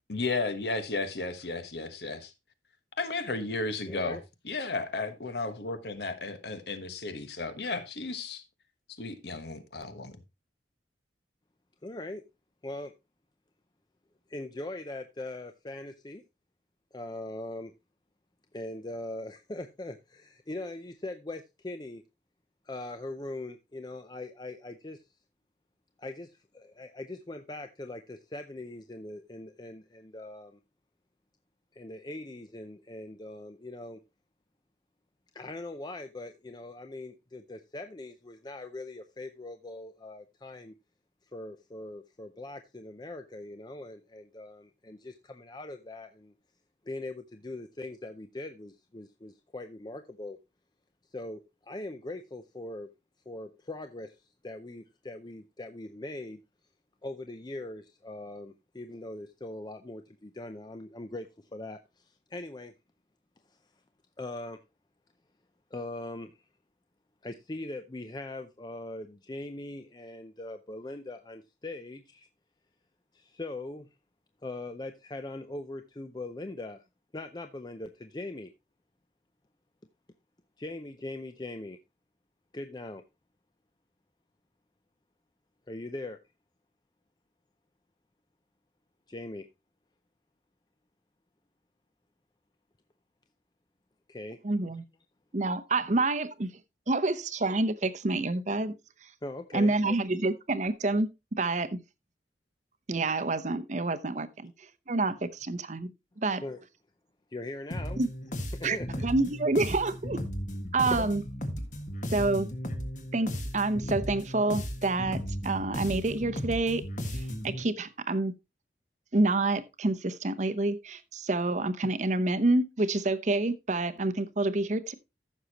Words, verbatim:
Yeah, yes, yes, yes, yes, yes, yes. I met her years ago. Yes. Yeah, at, when I was working at in, in the city. So yeah, she's sweet young uh, woman. All right. Well, enjoy that uh, fantasy. Um, and uh, you know, you said West Kinney, uh, Haroon. You know, I, I, I just, I just, I, I just went back to like the seventies and the and and and um, in the eighties and and um, you know, I don't know why, but you know, I mean, the the seventies was not really a favorable uh, time for for for blacks in America, you know, and and um, and just coming out of that and being able to do the things that we did was was was quite remarkable. So I am grateful for for progress that we that we that we've made over the years, um, even though there's still a lot more to be done. I'm I'm grateful for that. Anyway. Uh, um, I see that we have uh, Jamie and uh, Belinda on stage. So uh, let's head on over to Belinda. Not not Belinda, to Jamie. Jamie, Jamie, Jamie. Good now. Are you there? Jamie. Okay. Okay. No, I, my I was trying to fix my earbuds. Oh, okay. And then I had to disconnect them, but yeah, it wasn't it wasn't working. They're not fixed in time. But well, you're here now. I'm here now. um so thank I'm so thankful that uh, I made it here today. I keep I'm not consistent lately, so I'm kind of intermittent, which is okay, but I'm thankful to be here t-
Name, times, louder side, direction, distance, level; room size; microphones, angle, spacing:
voice 1, 0.1-2.3 3.0-4.2 4.4-8.4 9.0-10.1, left 3 dB, 65° left, 1.3 m, -34 dB
voice 2, 3.9-4.2 11.8-12.2 12.6-12.9 14.3-16.2 16.9-17.7 18.5-22.0 22.7-25.0 26.0-30.6 31.7-34.0 35.3-40.7 41.3-46.3 46.9-50.4 51.1-52.9 53.3-54.2 54.4-56.4 57.0-62.7 64.2-64.6 65.7-66.3 67.2-72.3 73.1-73.9 74.4-76.8 77.1-78.5 80.6-81.8 82.5-83.0 85.7-86.2 89.1-89.5 94.1-94.4 99.2-100.0 106.4-106.6 107.3-108.0 108.5-108.9 110.8-111.1, left 2 dB, 25° left, 0.5 m, -41 dB
voice 3, 94.4-94.8 95.3-96.5 96.9-98.7 99.5-101.1 101.4-101.8 102.9-104.5 104.9-105.9 106.2-106.4 108.0-108.1 108.6-108.8 109.0-110.2 110.7-111.2 112.1-112.5 113.1-116.8 117.1-118.3 119.1-124.9, right 2 dB, 40° right, 0.8 m, -28 dB
sound 1, 107.7-117.6, equal, 45° left, 1.6 m, -36 dB
14.5 x 6.4 x 2.9 m
head